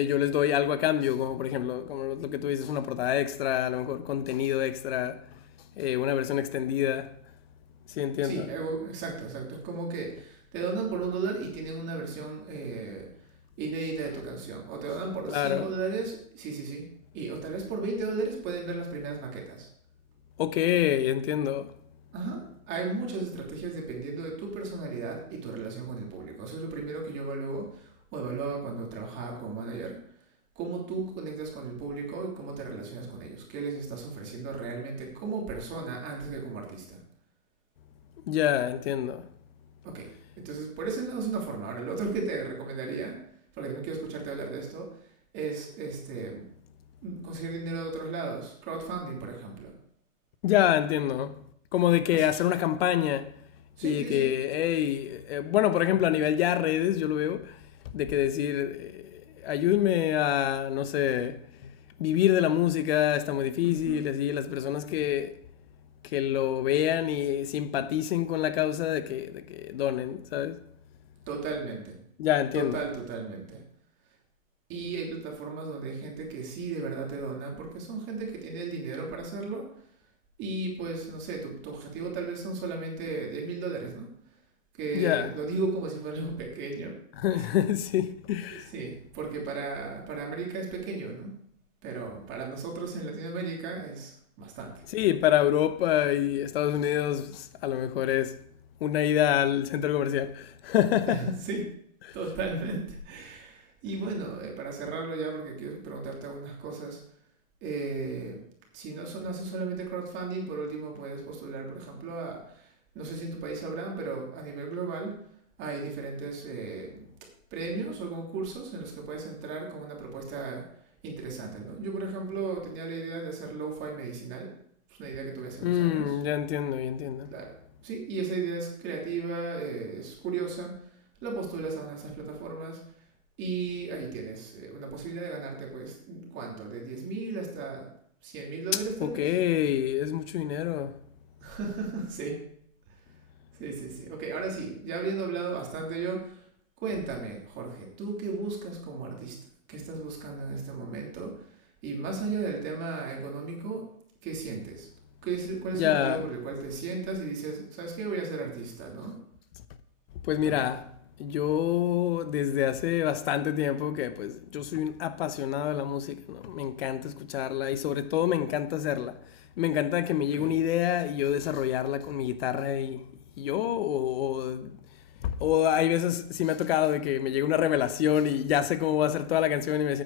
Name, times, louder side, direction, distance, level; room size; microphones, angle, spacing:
voice 1, 0.0-5.4 5.8-7.1 7.9-8.5 15.3-15.7 20.4-21.7 38.3-39.3 50.4-51.4 51.7-53.3 53.8-57.6 57.8-61.7 62.0-65.3 66.0-70.6 72.2-72.8 84.9-85.3 87.2-88.7 94.9-98.4 98.8-101.2 102.1-102.2 125.6-127.3 139.0-141.0 155.8-156.2 160.2-160.9 161.2-169.2 169.6-173.1 173.4-174.8 175.2-180.0, left 11 dB, 45° left, 1.0 m, -27 dB
voice 2, 8.2-13.1 13.6-16.8 17.1-19.7 22.1-30.0 30.5-37.0 39.8-40.1 40.4-43.2 43.5-45.0 45.3-46.5 47.0-49.7 52.1-52.4 53.8-54.3 63.6-64.0 71.3-72.0 72.5-73.6 74.7-79.7 80.4-84.1 84.8-86.9 87.3-87.5 88.5-91.3 91.8-94.1 94.4-94.7 101.1-101.6 102.1-107.0 107.6-108.4 108.7-115.1 115.6-117.1 117.5-120.6 121.0-124.5 124.9-126.2 127.3-127.5 127.8-131.0 131.2-133.0 133.4-137.9 138.2-139.3 141.4-142.4 142.9-143.0 143.6-146.4 146.8-149.4 149.7-153.8 154.2-154.9 155.2-159.2 160.4-160.6 170.3-170.5, right 4 dB, 25° right, 3.1 m, -35 dB
10.5 x 9.1 x 4.8 m
hypercardioid pair, 140°, 41 cm